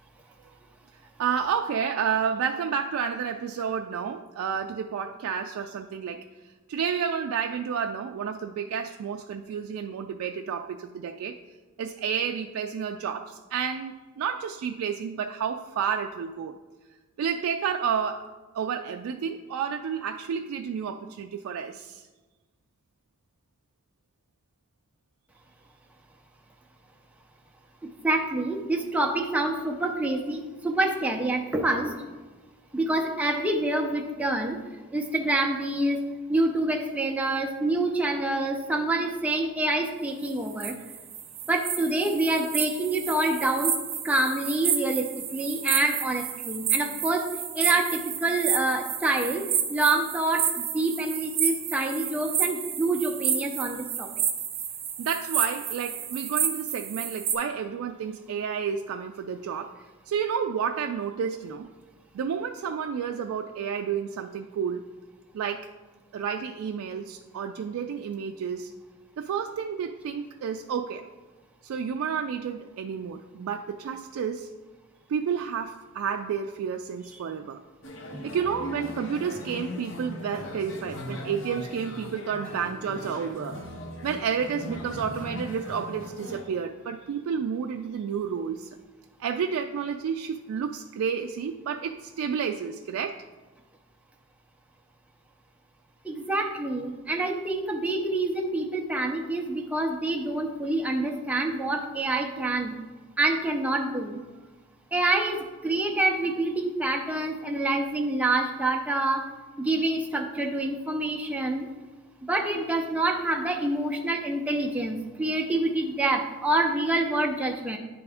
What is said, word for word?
Uh, okay, uh, welcome back to another episode now uh, to the podcast or something like. Today we are going to dive into our no one of the biggest, most confusing, and more debated topics of the decade is A I replacing our jobs, and not just replacing, but how far it will go. Will it take our uh, over everything, or it will actually create a new opportunity for us? Exactly. This topic sounds super crazy, super scary at first because everywhere we turn Instagram reels, YouTube explainers, new channels, someone is saying A I is taking over. But today we are breaking it all down calmly, realistically, and honestly. And of course, in our typical uh, style, long thoughts, deep analysis, tiny jokes, and huge opinions on this topic. That's why, like, we're going into the segment, like, why everyone thinks A I is coming for the job. So, you know what I've noticed, you know, the moment someone hears about A I doing something cool, like writing emails or generating images, the first thing they think is, okay, so human are needed anymore. But the trust is, people have had their fear since forever. Like, you know, when computers came, people were terrified. When A T Ms came, people thought bank jobs are over. When elevators becomes automated, lift operators disappeared. But people moved into the new roles. Every technology shift looks crazy, but it stabilizes, correct? Exactly. And I think a big reason people panic is because they don't fully understand what A I can and cannot do. A I is great at repeating patterns, analyzing large data, giving structure to information, but it does not have the emotional intelligence, creativity, depth, or real world judgment.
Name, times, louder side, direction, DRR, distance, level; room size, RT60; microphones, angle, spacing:
voice 1, 1.2-6.2 6.7-11.4 11.8-16.5 17.2-22.1 55.0-59.7 60.1-61.7 62.1-64.8 65.3-65.7 66.1-68.7 69.2-71.1 71.6-74.5 75.1-77.6 78.2-83.6 84.0-88.7 89.2-93.2, right 7 dB, 80° right, 5 dB, 0.3 m, -30 dB
voice 2, 28.0-31.9 32.7-34.6 34.9-36.0 36.3-40.7 41.5-43.7 44.0-54.1 78.1-78.3 96.0-102.7 103.2-104.2 104.9-109.3 109.6-111.7 112.3-117.8, right 2 dB, 5° right, 1 dB, 0.4 m, -27 dB
sound 1, 40.2-57.3, right 8 dB, 45° right, 0.7 m, -30 dB
sound 2, 77.8-86.4, left 1 dB, 65° left, 0.8 m, -39 dB
9.6 x 3.5 x 3.4 m, 1.3 s
head